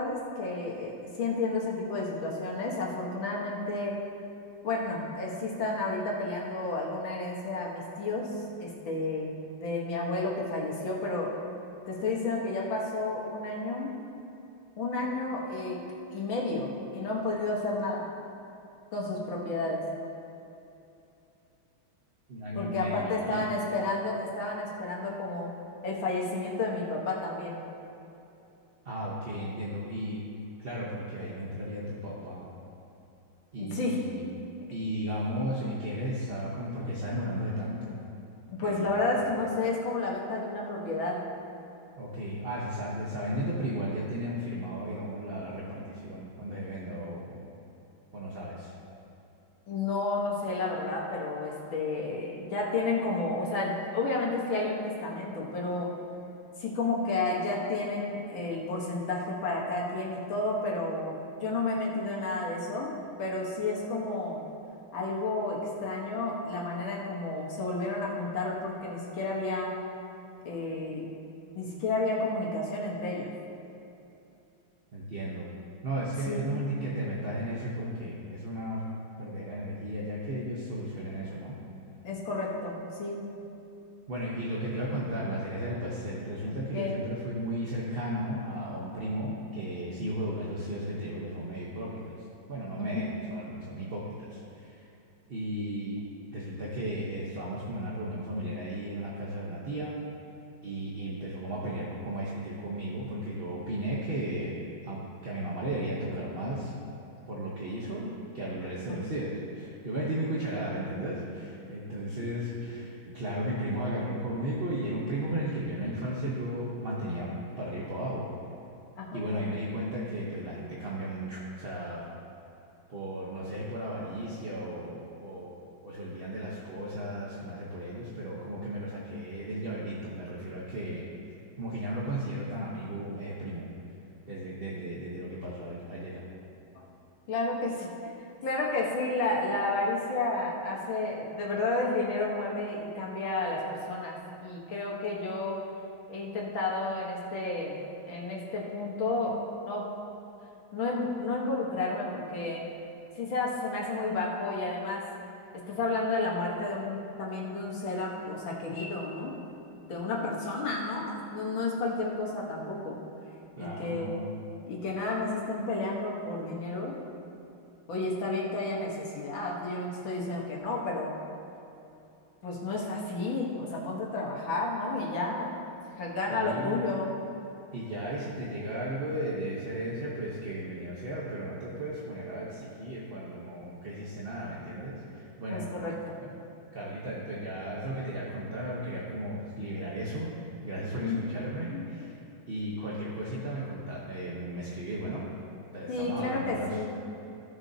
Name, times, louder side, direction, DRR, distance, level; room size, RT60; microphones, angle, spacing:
voice 1, 0.0-4.0 4.6-8.3 8.6-11.4 11.9-13.9 14.8-15.8 16.1-18.1 18.9-19.9 22.6-25.5 25.8-27.6 33.6-34.0 38.5-41.3 45.8-45.9 49.7-56.0 56.6-62.9 63.2-64.4 64.9-69.8 70.4-71.1 71.5-73.3 76.3-76.5 82.0-83.3 86.5-87.1 89.9-90.0 92.8-93.2 108.9-109.0 119.0-119.3 136.8-136.9 137.3-137.9 138.4-145.6 146.1-147.8 148.1-149.9 150.7-152.7 153.2-155.1 155.5-159.3 159.8-163.0 163.6-164.1 164.7-166.9 167.9-171.2 172.4-175.5 176.0-177.2 185.5-186.2 190.8-191.2 191.7-191.8 195.9-196.9, left 3 dB, 70° left, -3 dB, 2.2 m, -31 dB
voice 2, 22.3-23.4 28.8-32.5 33.5-34.2 34.7-38.0 38.6-39.3 42.0-47.5 48.1-48.7 74.9-75.5 75.8-78.8 79.2-81.5 84.1-92.1 92.5-94.9 95.3-96.0 96.3-100.0 100.6-104.6 104.8-106.7 107.3-117.3 117.6-118.3 119.1-122.0 122.9-131.0 131.6-133.7 134.3-136.2 163.6-164.4 176.3-176.8 177.7-185.7 186.7-190.3 190.6-192.2 192.5-195.3 195.7-196.8, right 1 dB, 35° right, -6 dB, 1.0 m, -35 dB
16.0 x 7.0 x 2.8 m, 2.8 s
omnidirectional pair, 2.3 m